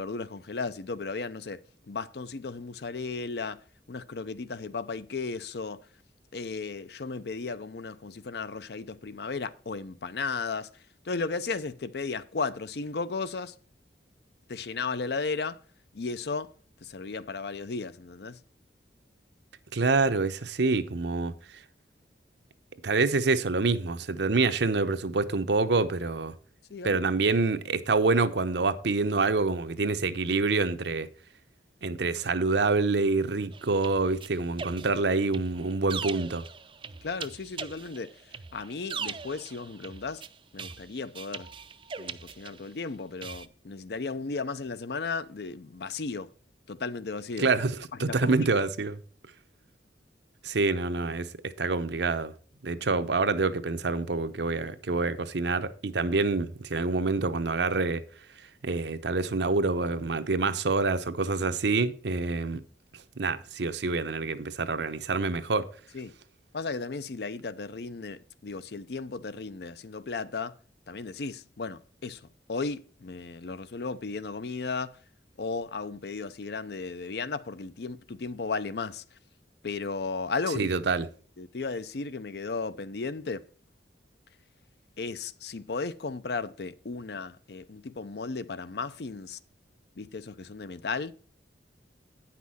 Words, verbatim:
verduras congeladas y todo, pero habían, no sé, bastoncitos de mozzarella, unas croquetitas de papa y queso. Eh, yo me pedía como, una, como si fueran arrolladitos primavera o empanadas. Entonces lo que hacías es te pedías cuatro o cinco cosas, te llenabas la heladera y eso te servía para varios días, ¿entendés? Claro, es así, como... Tal vez es eso, lo mismo, se termina yendo de presupuesto un poco, pero, Sí, pero obvio. también está bueno cuando vas pidiendo algo como que tiene ese equilibrio entre, entre saludable y rico, ¿viste? Como encontrarle ahí un, un buen punto. Claro, sí, sí, totalmente. A mí, después, si vos me preguntás, me gustaría poder eh, cocinar todo el tiempo, pero necesitaría un día más en la semana de vacío, totalmente vacío. Claro, Capaz que hasta totalmente mucho. vacío. Sí, no, no, es, está complicado. De hecho, ahora tengo que pensar un poco qué voy a, qué voy a cocinar y también si en algún momento cuando agarre eh, tal vez un laburo eh, ma- de más horas o cosas así, eh, nada, sí o sí voy a tener que empezar a organizarme mejor. Sí. Pasa que también si la guita te rinde, digo, si el tiempo te rinde haciendo plata, también decís, bueno, eso, hoy me lo resuelvo pidiendo comida o hago un pedido así grande de, de viandas porque el tiempo, tu tiempo vale más. Pero algo Sí, total. que te iba a decir que me quedó pendiente es si podés comprarte una, eh, un tipo molde para muffins, ¿viste? Esos que son de metal,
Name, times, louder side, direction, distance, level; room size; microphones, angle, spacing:
voice 1, 0.0-3.6 3.9-5.8 6.3-13.5 14.5-15.6 15.9-16.5 16.8-18.4 26.7-27.0 37.0-38.2 38.5-40.2 40.5-41.5 42.0-46.3 46.7-47.5 48.0-48.7 65.9-66.1 66.5-70.6 70.9-75.0 75.4-79.0 79.6-80.7 81.4-83.5 85.0-89.4 90.0-91.1, left 4 dB, 65° left, 0.6 m, -35 dB
voice 2, 19.7-21.3 22.8-26.3 26.8-31.1 31.8-36.4 47.4-47.7 48.0-49.0 50.4-52.3 52.6-58.0 58.6-62.6 63.2-65.7 80.6-81.1, right 3 dB, 80° right, 0.8 m, -26 dB
sound 1, 33.5-42.8 43.2-43.5, right 6 dB, 30° right, 0.5 m, -41 dB
9.4 x 5.9 x 6.1 m
head